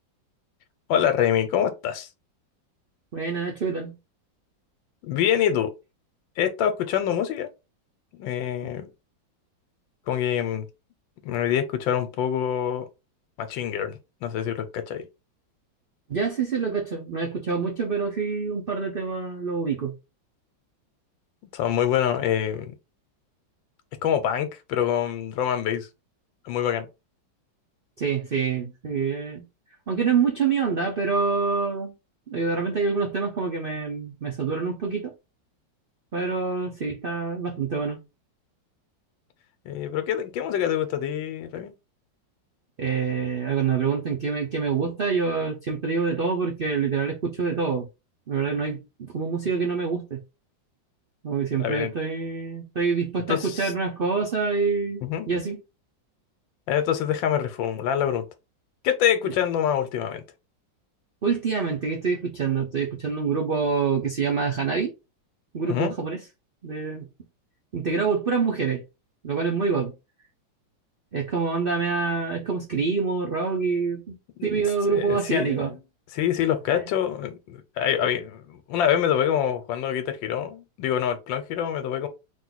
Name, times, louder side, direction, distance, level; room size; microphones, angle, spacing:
voice 1, 0.9-2.1 5.0-5.7 6.4-7.5 8.2-8.8 10.1-10.7 11.2-12.9 13.4-15.1 21.5-22.7 24.0-25.9 26.4-26.9 39.6-41.7 51.6-51.9 53.3-53.7 55.0-55.3 56.7-58.3 58.8-60.2 65.6-65.9 74.4-74.5 74.9-75.8 76.1-82.1, left 9 dB, 90° left, 1.5 m, -25 dB
voice 2, 3.1-4.0 16.1-19.9 28.0-29.4 29.9-31.9 32.3-35.1 36.1-38.0 42.8-47.9 48.3-50.2 51.2-55.6 61.2-64.9 65.5-66.2 66.6-67.1 67.7-68.8 69.2-69.9 71.1-74.2 74.4-75.7 76.7-76.8, right 5 dB, 50° right, 0.6 m, -26 dB
3.7 x 2.7 x 3.9 m
omnidirectional pair, 2.1 m